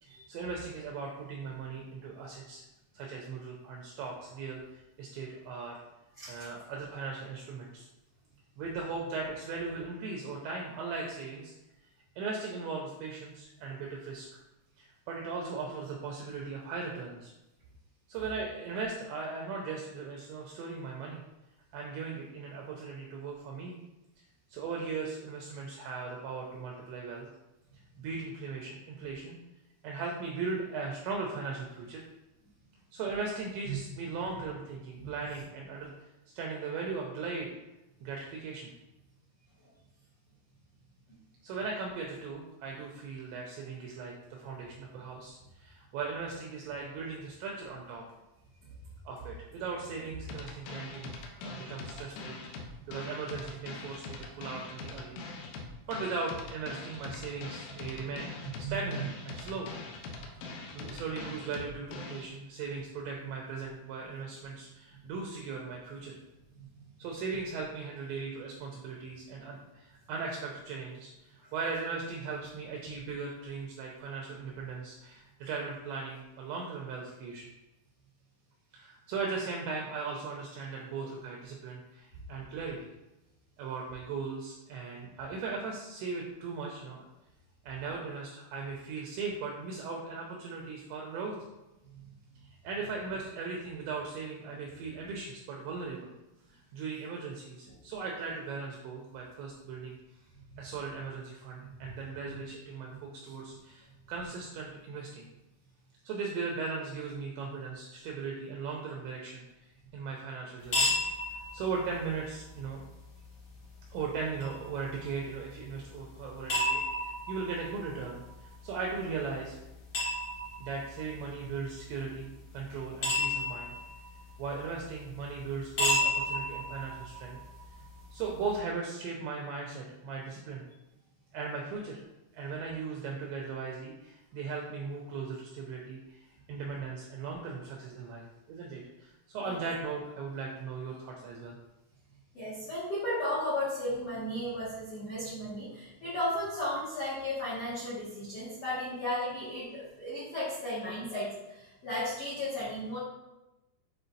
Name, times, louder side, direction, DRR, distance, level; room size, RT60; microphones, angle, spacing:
voice 1, 0.0-2.6 2.9-5.8 6.3-7.9 8.6-11.5 12.2-14.4 14.8-17.3 18.1-21.2 21.7-23.8 24.5-27.3 28.0-29.4 29.8-32.1 32.9-36.1 36.4-37.6 38.0-38.7 41.4-48.0 49.1-51.1 51.4-52.4 52.9-55.2 55.9-59.7 60.7-66.2 67.0-77.4 78.7-82.9 83.6-87.0 87.6-91.4 92.6-96.1 96.7-100.0 100.6-103.0 103.2-105.3 106.0-109.4 109.9-110.9 111.3-112.8 113.9-119.6 120.6-123.7 124.4-127.4 128.1-130.6 131.3-132.0 132.3-141.6, right 4 dB, 90° right, -1 dB, 2.6 m, -38 dB
voice 2, 6.2-6.5 33.6-33.8 35.0-35.1 58.6-59.1 80.9-81.0 91.9-92.0 101.6-101.9 102.2-102.3 102.9-103.0 139.4-139.6 142.3-153.0, left 1 dB, 70° left, -10 dB, 1.4 m, -35 dB
sound 1, 50.3-62.3, left 3 dB, 90° left, 3.4 m, -43 dB
sound 2, 110.6-128.6, left 1 dB, 55° left, 2.0 m, -35 dB
7.9 x 4.4 x 2.7 m, 0.98 s
omnidirectional pair, 5.9 m